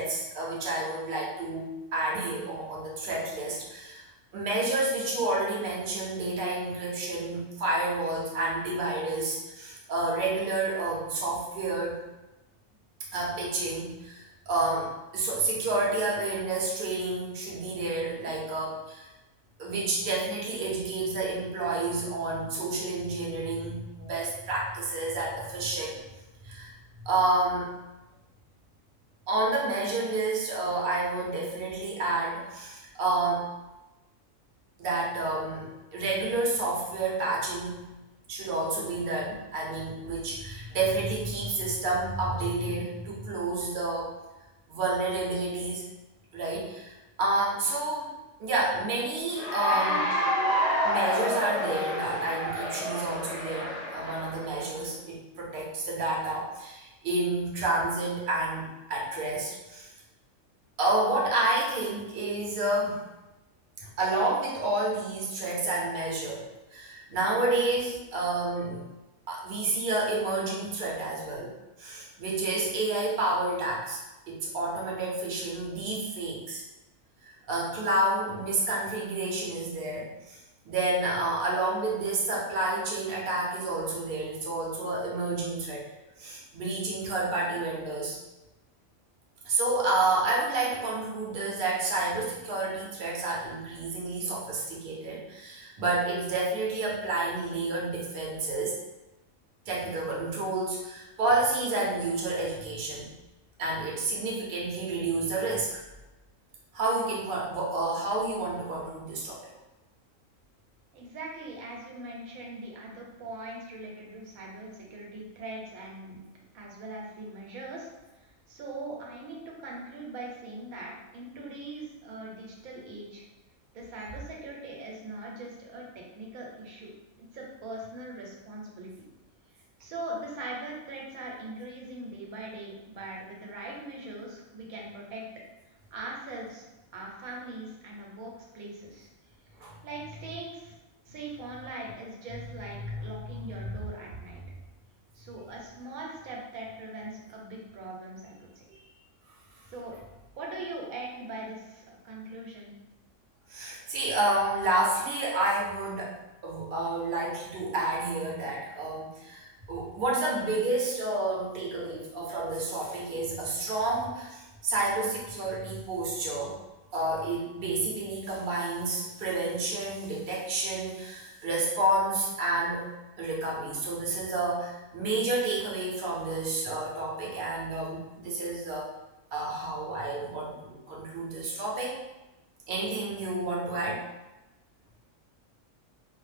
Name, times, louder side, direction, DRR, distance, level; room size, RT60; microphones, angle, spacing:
voice 1, 0.0-4.1 4.3-12.0 13.1-19.1 19.6-26.0 26.4-26.7 27.0-27.7 29.3-33.5 34.8-37.8 38.3-44.1 44.7-45.8 46.3-48.1 48.4-50.1 50.8-59.9 60.8-63.0 63.8-66.4 66.7-68.8 69.3-71.5 71.8-74.0 74.3-76.6 77.2-80.4 80.6-85.8 86.2-88.2 89.4-98.8 99.7-103.1 103.6-105.8 106.7-109.4 139.6-139.8 142.8-143.0 143.7-143.8 148.7-148.8 153.5-156.1 156.4-166.6 166.9-172.9 173.2-178.9 179.3-182.0 182.7-184.0, right 2 dB, 50° right, -4 dB, 0.7 m, -30 dB
Cheering / Applause, 49.3-54.5, equal, 40° left, 0.6 m, -28 dB
voice 2, 110.9-116.2 116.5-117.9 118.2-123.2 123.7-126.9 127.2-129.0 129.8-135.2 135.9-136.6 136.9-139.1 139.8-140.7 141.1-144.4 145.1-148.6 149.7-150.0 150.4-152.7, right 2 dB, 85° right, -1 dB, 1.1 m, -41 dB
2.5 x 2.0 x 3.2 m, 1.0 s
omnidirectional pair, 1.4 m